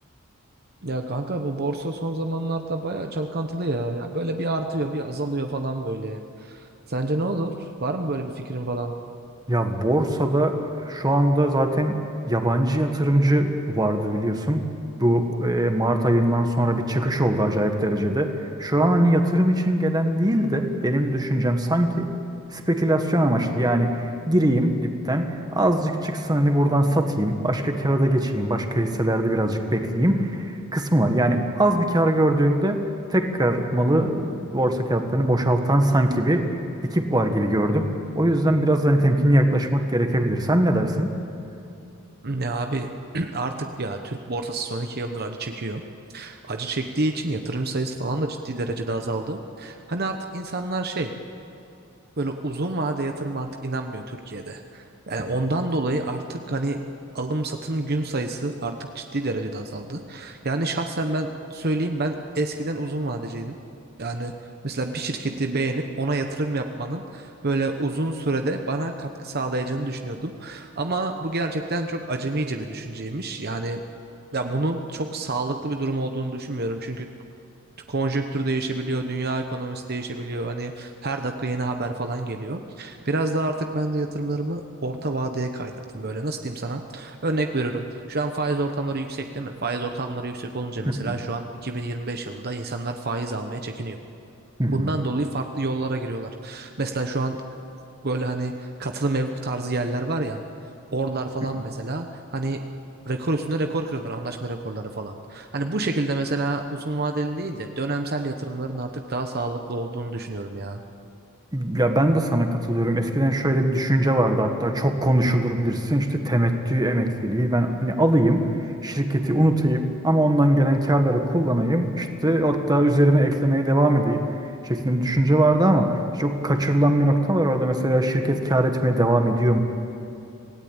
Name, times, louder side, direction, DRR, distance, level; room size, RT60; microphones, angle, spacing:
voice 1, 0.8-8.9 42.2-45.8 46.1-51.1 52.2-56.8 57.1-63.5 64.0-64.3 64.6-73.8 74.3-77.1 77.9-94.0 94.7-97.4 98.0-100.4 100.9-102.1 102.3-102.7 103.0-110.8, right 2 dB, 50° right, 5 dB, 1.1 m, -28 dB
voice 2, 9.5-11.9 12.3-14.6 15.0-18.3 18.6-22.1 22.5-32.8 33.1-36.4 36.9-37.9 38.1-41.1 90.8-91.1 94.6-94.9 111.5-129.6, right 1 dB, 20° right, 5 dB, 1.6 m, -21 dB
26.5 x 17.5 x 8.9 m, 2.7 s
head